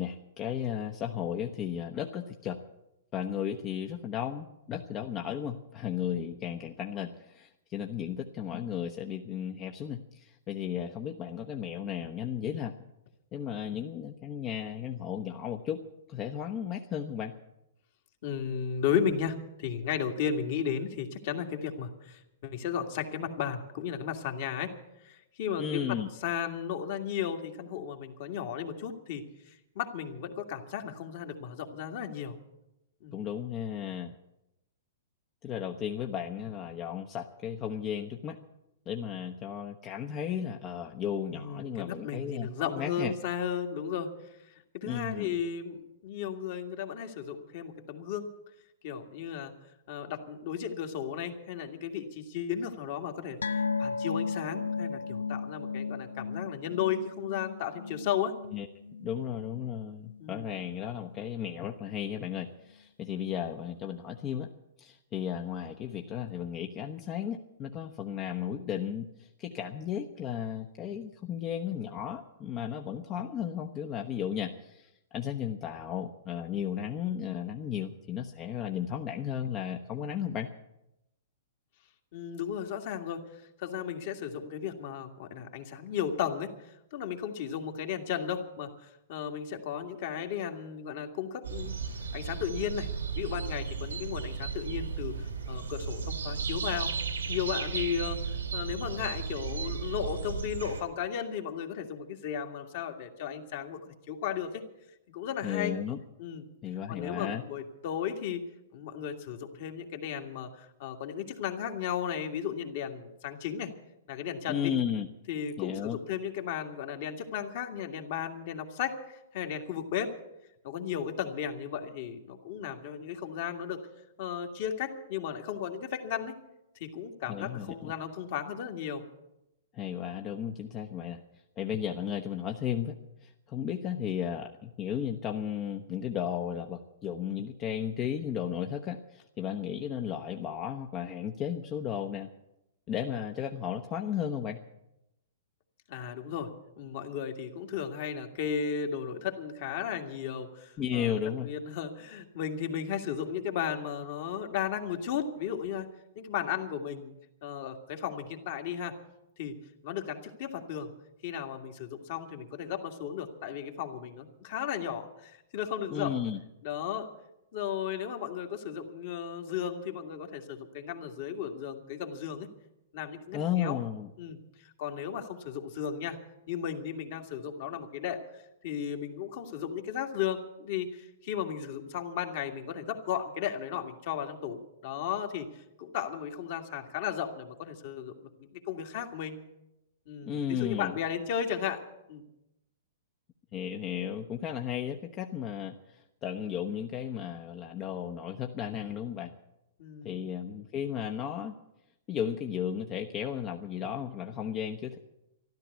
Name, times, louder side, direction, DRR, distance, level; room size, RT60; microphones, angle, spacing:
voice 1, 0.0-2.6 3.1-12.7 13.3-15.8 16.1-17.3 25.6-26.1 33.1-34.1 35.4-38.4 38.9-43.1 44.8-45.3 58.5-58.7 59.0-64.5 64.8-80.5 105.4-106.0 106.6-107.4 114.5-115.1 115.6-116.0 127.3-127.9 129.7-131.2 131.6-142.3 142.9-144.6 150.8-151.5 165.9-166.4 173.3-174.1 190.3-190.9 193.5-199.3 200.0-201.6 202.1-205.0, left 9 dB, 30° left, 3 dB, 0.9 m, -34 dB
voice 2, 18.2-24.7 25.0-32.4 33.0-33.2 41.3-44.1 44.7-48.3 48.8-49.5 49.9-53.4 53.8-58.3 60.2-60.5 82.1-86.5 86.9-91.7 92.1-96.9 97.3-98.2 98.5-104.6 105.1-105.8 106.2-106.4 106.9-108.4 108.7-113.7 114.1-114.7 115.3-120.1 120.6-123.8 124.2-126.3 126.8-129.0 145.9-155.9 156.2-157.1 157.4-158.9 159.4-159.6 159.8-160.9 161.2-166.1 166.6-167.1 167.5-172.5 172.9-173.8 174.2-176.2 176.5-185.5 185.8-189.3 190.1-191.8 192.1-192.2 199.8-200.3, left 8 dB, 55° left, 4 dB, 1.9 m, -35 dB
sound 1, 53.4-60.2 60.5-60.7 61.1-61.2, left 5 dB, 85° left, 0.4 m, -35 dB
sound 2, 91.4-100.8, right 5 dB, 85° right, 2.8 m, -35 dB
13.5 x 12.0 x 8.1 m, 0.89 s
hypercardioid pair, 115°, 0 cm